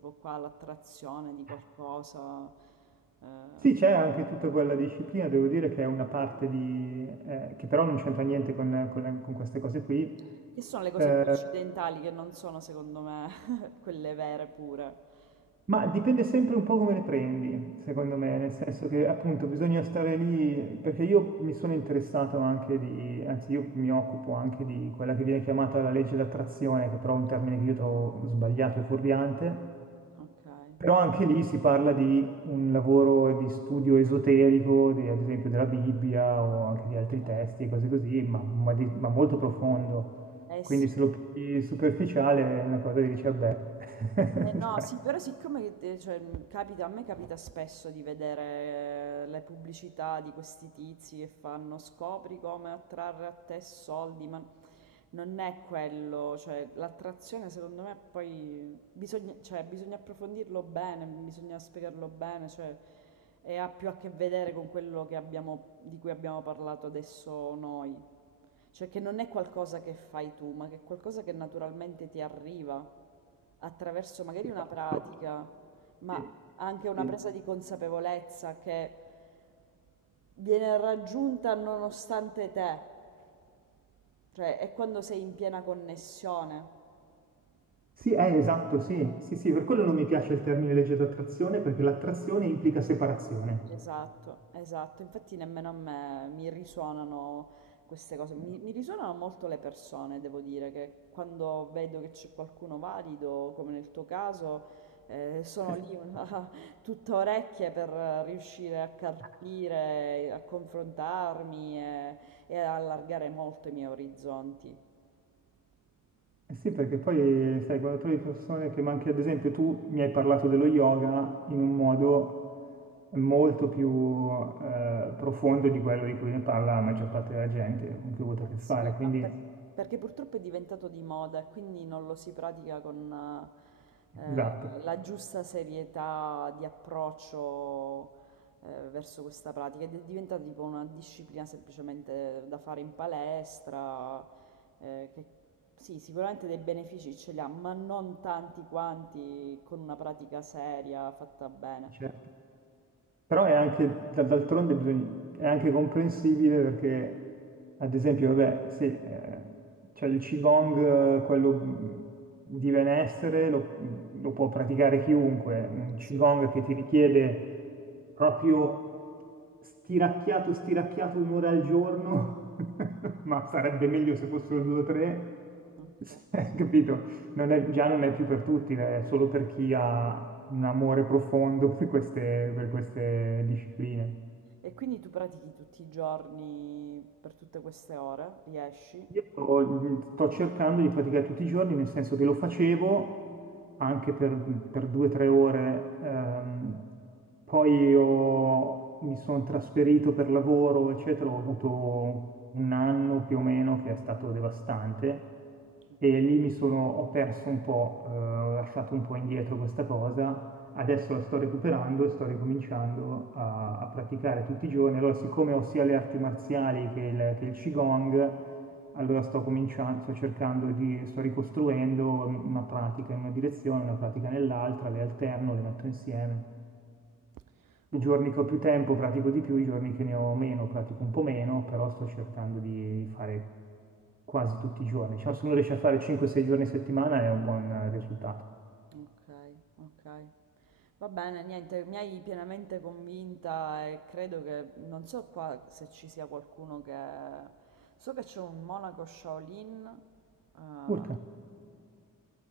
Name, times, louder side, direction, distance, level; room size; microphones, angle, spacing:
voice 1, 0.0-2.8 3.2-3.7 10.6-15.3 18.0-18.1 30.2-30.8 37.2-37.5 40.5-40.9 44.4-68.1 68.7-73.0 73.6-75.5 76.0-79.0 80.4-82.9 84.3-86.7 93.7-114.8 128.4-129.3 129.8-138.4 138.6-144.5 144.8-145.3 145.8-152.0 166.0-166.3 175.8-176.2 184.6-189.1 227.7-228.1 238.9-240.3 241.0-250.0 250.5-251.1, right 11 dB, 80° right, 0.5 m, -37 dB
voice 2, 3.6-10.1 11.0-11.4 15.7-29.6 30.8-40.1 40.7-44.9 76.1-76.2 77.0-77.1 88.0-93.7 105.7-105.8 116.5-122.4 123.1-129.3 134.3-134.7 153.3-157.2 157.8-159.5 160.0-162.1 162.5-167.4 168.2-168.8 169.9-175.3 176.0-184.2 189.1-193.1 193.8-196.8 197.5-202.3 202.5-205.2 206.0-210.5 210.7-218.4 218.9-226.4 227.9-233.5 234.3-238.5 250.9-251.2, right 4 dB, 25° right, 0.7 m, -27 dB
23.0 x 17.5 x 7.3 m
wide cardioid pair, 70°, 33 cm